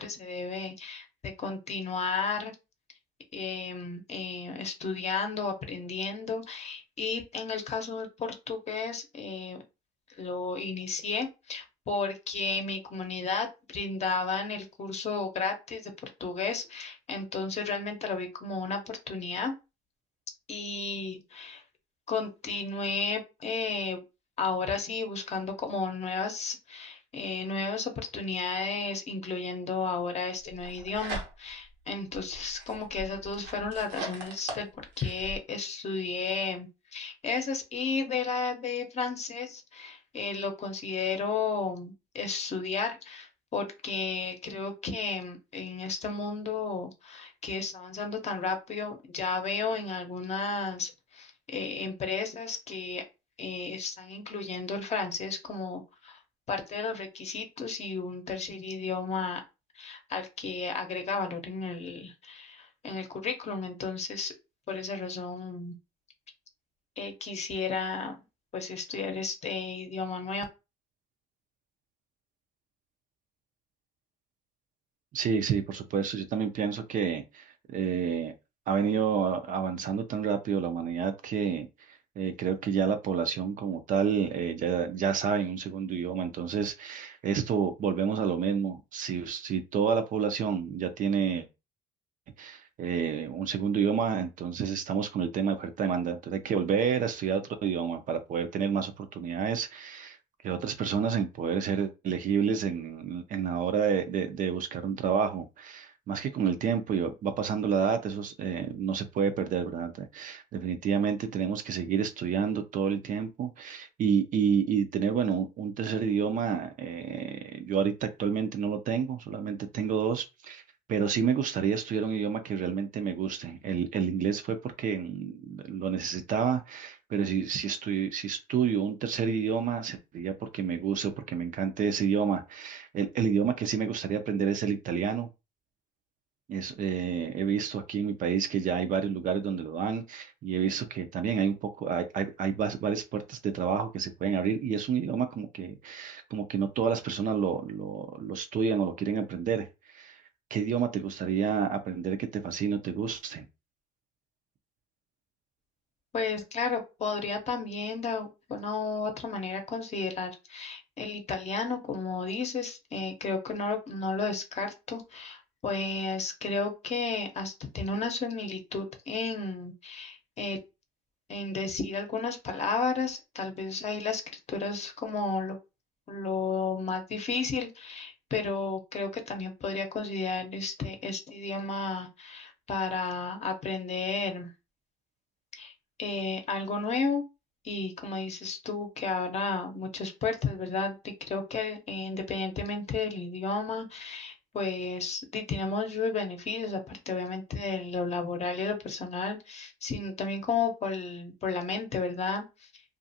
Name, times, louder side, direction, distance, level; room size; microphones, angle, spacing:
voice 1, 0.0-2.5 3.3-9.6 10.2-19.6 20.5-21.6 22.1-24.0 24.4-34.7 35.0-53.0 53.4-56.2 56.5-59.4 59.7-64.3 64.7-65.8 67.0-68.2 68.5-70.4 156.1-170.6 171.3-174.2 174.5-175.6 176.1-184.5 185.5-185.7 186.0-187.2 187.6-202.7, left 4 dB, 40° left, 0.7 m, -33 dB
sound 1, 30.5-31.7 32.1-35.4, right 2 dB, 85° right, 0.9 m, -40 dB
voice 2, 75.1-78.3 78.7-91.5 92.4-100.2 100.4-120.6 120.9-135.3 136.5-149.7 149.9-150.2 150.5-153.4, right 7 dB, 50° right, 0.4 m, -29 dB
2.4 x 2.4 x 2.7 m
cardioid pair, 110°, 17 cm